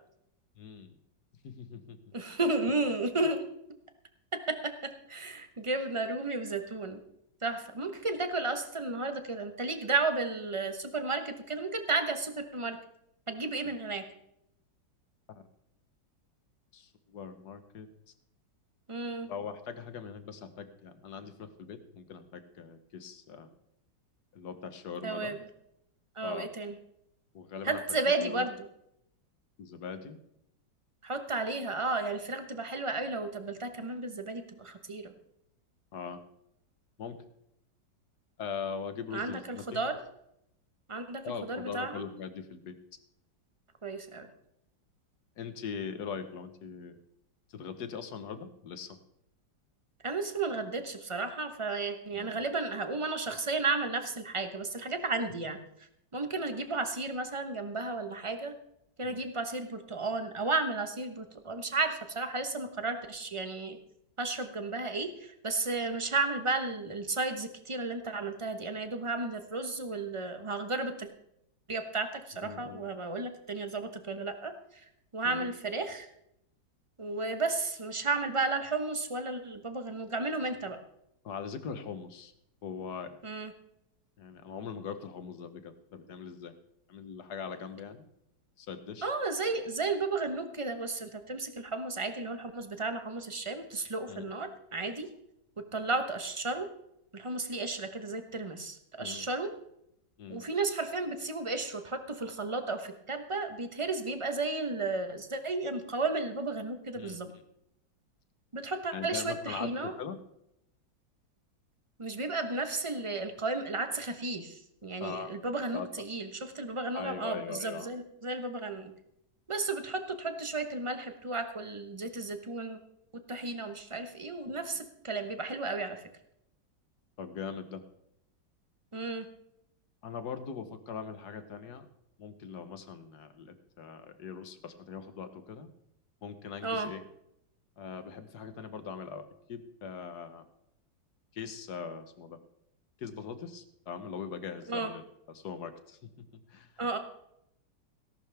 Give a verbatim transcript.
إمم. جبنة رومي وزيتون، تحفة. ممكن تاكل أصلًا النهارده كده، أنت ليك دعوة بالسوبر ماركت وكده، ممكن تعدّي على السوبر ماركت، هتجيب إيه من هناك؟ آه، سوبر ماركت. إمم. لو هاحتاج حاجة من هناك بس هاحتاج أنا عندي فراخ في البيت، ممكن أحتاج كيس آه، اللي هو بتاع الشاورما ده. توابل. آه، وإيه اه تاني؟ وغالبا هات هحتاج زبادي بقى برضه. زبادي. حُط عليها آه، يعني الفراخ بتبقى حلوة أوي لو تبّلتها كمان بالزبادي بتبقى خطيرة. اه ممكن. آه وهجيب رز عندك بسمتي. الخضار؟ عندك اه الخضار الخضار وكل بتاعها؟ الحاجات دي في البيت. كويس أوي. انت ايه رأيك لو انت انت اتغديتي اصلا النهارده لسه؟ أنا لسه ما اتغديتش بصراحة، فيعني أنا غالبًا هاقوم أنا شخصيًا أعمل نفس الحاجة، بس الحاجات عندي يعني. ممكن أجيب عصير مثلًا جنبها والّا حاجة، ممكن أجيب عصير برتقان أو أعمل عصير برتقان، مش عارفة بصراحة لسه ما قررتش يعني هاشرب جنبها إيه، بس مش هاعمل بقى ال الsides الكتيرة اللي أنت عملتها دي، أنا يا دوب هاعمل الرز وال وهاجرب الطريقة بتاعتك بصراحة، مم. وهابقى أقول لك الدنيا ضبطت والّا لأ، وهاعمل مم. الفراخ وبس، مش هاعمل بقى لا الحمص ولا البابا غنوج، اعملهم أنت بقى. وعلى ذكر الحمص، هو إمم. يعني انا عمري ما جربت الحمص ده قبل كده، ده بيتعمل ازاي؟ بتعمل حاجة على جنب يعني؟ سايد ديش؟ اه زي زي البابا غنوج كده، بص انت بتمسك الحمص عادي اللي هو الحمص بتاعنا حمص الشام، تسلقه في مم. النار عادي وتطلعه تقشره. الحمص ليه قشره كده زي الترمس، مم. تقشره. مم. وفي ناس حرفيا بتسيبه بقشره وتحطه في الخلاط او في الكبه بيتهرس، بيبقى زي ال- زي قوام البابا غنوج كده مم. بالظبط. بتحط يعني عليه زي شويه مثلا عدس طحينه. وكده؟ مش بيبقى بنفس ال- القوام، العدس خفيف يعني، اه البابا غنوج اه تقيل، شفت البابا غنوج عم- ايوه اه ايوه بالظبط ايوه. زي زي البابا غنوج. بس بتحط تحط شوية الملح بتوعك والزيت الزيتون والطحينة ومش عارف ايه، ونفس الكلام بيبقى حلو قوي على فكرة. طب جامد ده. امم. انا برضو بفكر اعمل حاجة تانية. ممكن لو مثلا لقيت آه، ايه رز بسمتي ياخد وقت وكده، ممكن انجز اه. ايه. أه بحب في حاجة تانية برضو اعملها، اجيب أه كيس أه اسمه ده كيس بطاطس، تمام، اللي هو بيبقى جاهز ده اه. من السوبر ماركت. اه.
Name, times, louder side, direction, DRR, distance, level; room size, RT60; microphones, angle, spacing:
voice 1, 0.6-1.0 1.4-2.1 13.6-13.7 15.3-15.4 16.7-17.9 19.3-23.5 24.3-25.4 26.2-26.5 27.3-27.8 28.2-28.5 29.6-30.2 35.9-36.2 37.0-37.2 38.4-39.8 41.2-42.8 45.4-47.0 47.5-49.0 52.1-52.4 59.0-59.2 72.4-72.8 75.2-75.5 81.2-82.3 82.6-83.1 84.2-86.5 86.9-88.1 88.6-89.1 94.1-94.3 99.0-99.3 100.2-100.4 106.9-107.4 108.9-110.2 115.0-115.3 115.7-116.0 116.9-117.9 124.5-124.6 127.2-127.8 130.0-131.9 132.2-135.7 136.2-137.0 137.8-140.5 141.3-142.4 143.0-146.1 146.5-146.9, left 6 dB, 60° left, 10 dB, 1.6 m, -41 dB
voice 2, 2.1-3.4 4.3-7.0 7.4-12.8 13.3-14.0 18.9-19.3 25.0-25.4 26.2-26.7 27.6-28.5 31.0-35.1 39.1-40.0 40.9-41.2 41.5-42.0 43.8-44.3 50.0-55.6 56.1-58.5 59.0-63.8 64.2-71.1 71.7-74.5 75.1-76.1 77.0-80.8 83.2-83.5 89.0-95.1 95.7-96.7 97.1-99.5 100.3-107.3 108.5-109.9 112.0-118.9 119.5-122.8 123.3-126.0 128.9-129.3 136.6-136.9 144.7-144.9 146.8-147.0, right 3 dB, 20° right, 8 dB, 0.9 m, -33 dB
17.5 x 11.5 x 3.5 m, 0.78 s
omnidirectional pair, 2.1 m